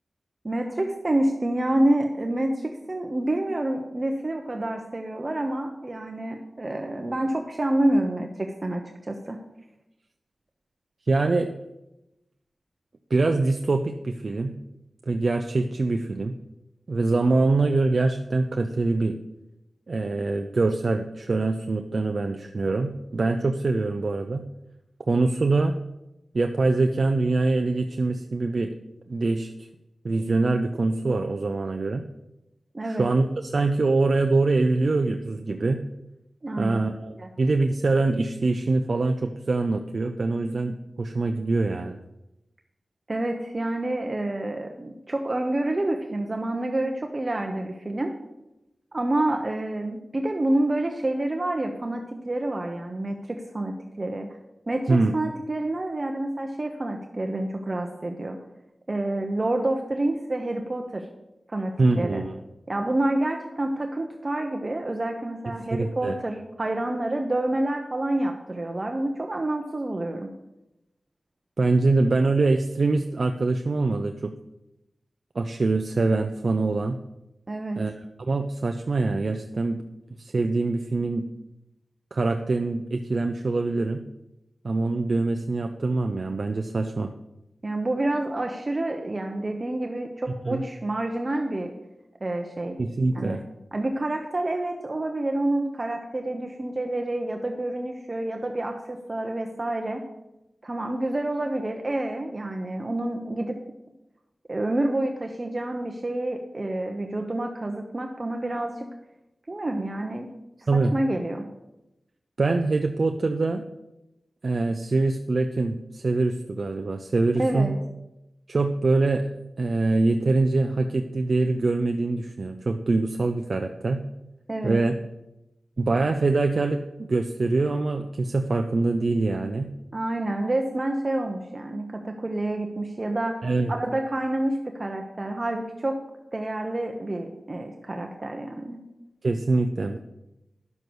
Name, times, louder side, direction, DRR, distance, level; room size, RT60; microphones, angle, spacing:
voice 1, 0.4-9.4 32.7-33.1 36.4-36.8 37.2-37.3 43.1-48.1 48.9-54.3 54.7-58.4 58.9-61.1 61.5-62.2 62.7-70.3 77.5-77.8 87.6-91.7 92.2-92.8 93.1-93.4 93.7-100.0 100.6-103.6 104.5-108.9 109.5-110.3 110.7-111.5 117.4-117.7 124.5-124.8 129.9-133.4 133.7-136.0 136.3-138.8, right 1 dB, 35° right, 3 dB, 1.0 m, -28 dB
voice 2, 11.1-11.5 13.1-14.5 15.1-16.3 16.9-19.2 19.9-24.5 25.1-25.7 26.3-28.7 29.1-29.7 30.0-32.0 32.8-35.8 36.6-42.0 54.9-55.1 61.8-62.4 65.5-66.2 71.6-74.3 75.3-77.0 77.8-77.9 78.2-79.8 80.2-81.2 82.1-84.0 84.6-87.1 90.4-90.6 92.8-93.4 110.7-110.9 112.4-113.6 114.4-117.7 118.5-119.2 119.6-124.0 124.6-124.9 125.8-129.7 133.4-133.7 139.2-140.0, right 3 dB, 60° right, 5 dB, 0.6 m, -24 dB
11.0 x 6.7 x 6.3 m, 0.93 s
wide cardioid pair, 65°, 0 cm